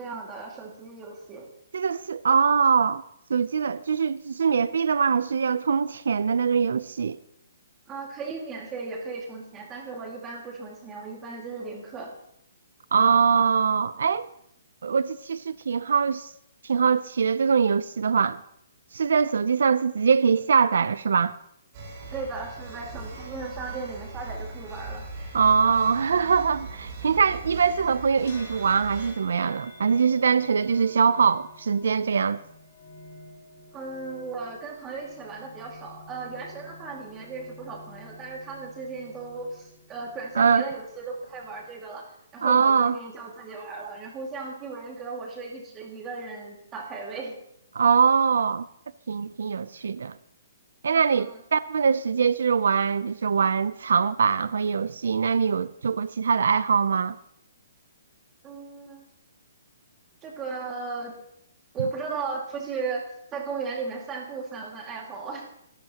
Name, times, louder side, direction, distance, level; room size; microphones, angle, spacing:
voice 1, 0.0-1.5 7.9-12.1 22.1-25.0 33.7-42.1 42.3-47.4 51.1-51.4 58.4-59.0 60.2-61.1 61.7-65.5, right 4 dB, 15° right, 2.2 m, -36 dB
voice 2, 1.7-3.0 3.3-7.2 12.9-14.3 14.8-16.3 16.6-18.4 18.9-21.3 25.3-32.4 40.4-40.6 42.4-42.9 47.7-48.6 49.1-50.1 50.8-57.2, right 6 dB, 75° right, 0.5 m, -22 dB
sound 1, 21.7-29.1, right 3 dB, 30° right, 5.6 m, -40 dB
sound 2, 28.3-41.8, left 1 dB, 45° left, 4.5 m, -49 dB
26.0 x 13.5 x 2.9 m
hypercardioid pair, 170°, 0 cm